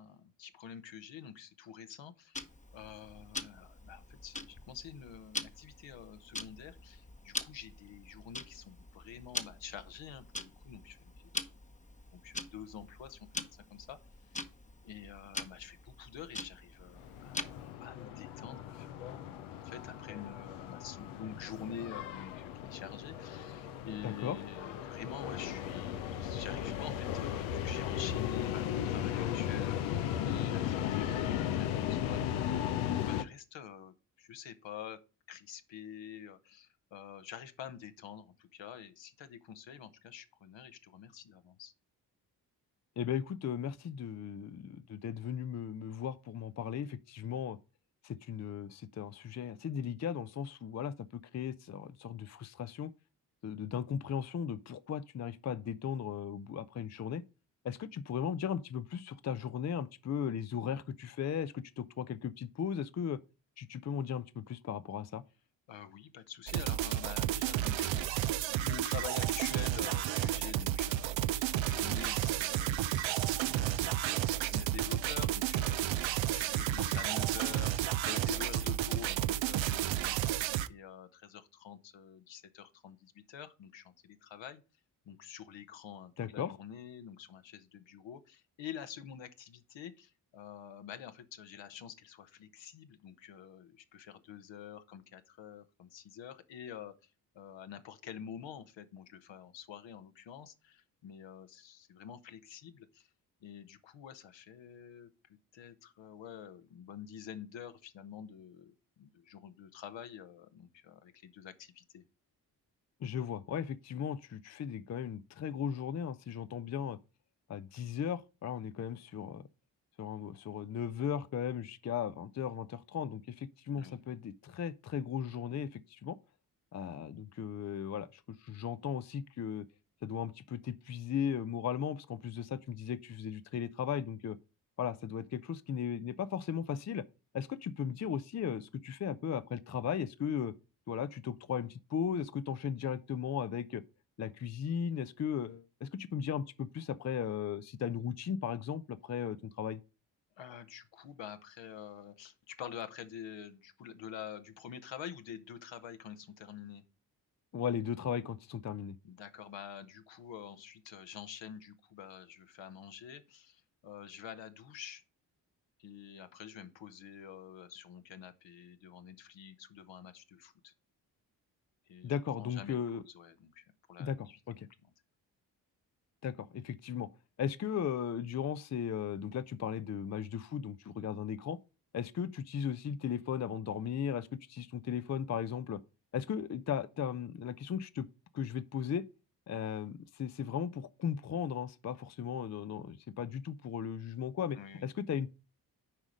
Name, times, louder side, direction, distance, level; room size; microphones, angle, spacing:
voice 1, 0.0-2.4 2.7-11.1 12.1-14.0 14.3-14.4 14.8-17.5 17.8-32.2 32.8-35.0 35.3-41.7 65.7-84.6 85.1-103.1 103.4-112.0 123.8-124.1 150.4-156.8 159.0-165.0 165.8-170.7 171.9-174.4 194.5-194.9, left 9 dB, 65° left, 1.1 m, -48 dB
Tick-tock, 2.3-17.8, left 3 dB, 15° left, 0.9 m, -44 dB
sound 1, 17.0-33.2, left 10 dB, 85° left, 0.7 m, -36 dB
voice 2, 24.0-24.4 43.0-47.6 48.0-52.9 53.4-57.2 57.6-63.2 63.6-65.2 86.2-86.6 113.0-117.0 117.5-119.4 120.0-126.2 126.7-129.7 130.0-134.4 134.8-137.0 137.3-140.5 140.9-143.8 144.2-149.8 157.5-159.0 172.0-173.0 174.0-174.7 176.2-177.1 177.4-181.6 181.9-185.8 186.1-188.1 188.3-189.1 189.5-195.4, left 8 dB, 35° left, 0.5 m, -36 dB
sound 2, 66.5-80.7, right 12 dB, 70° right, 0.6 m, -32 dB
7.5 x 4.9 x 5.2 m
hypercardioid pair, 40°, 48 cm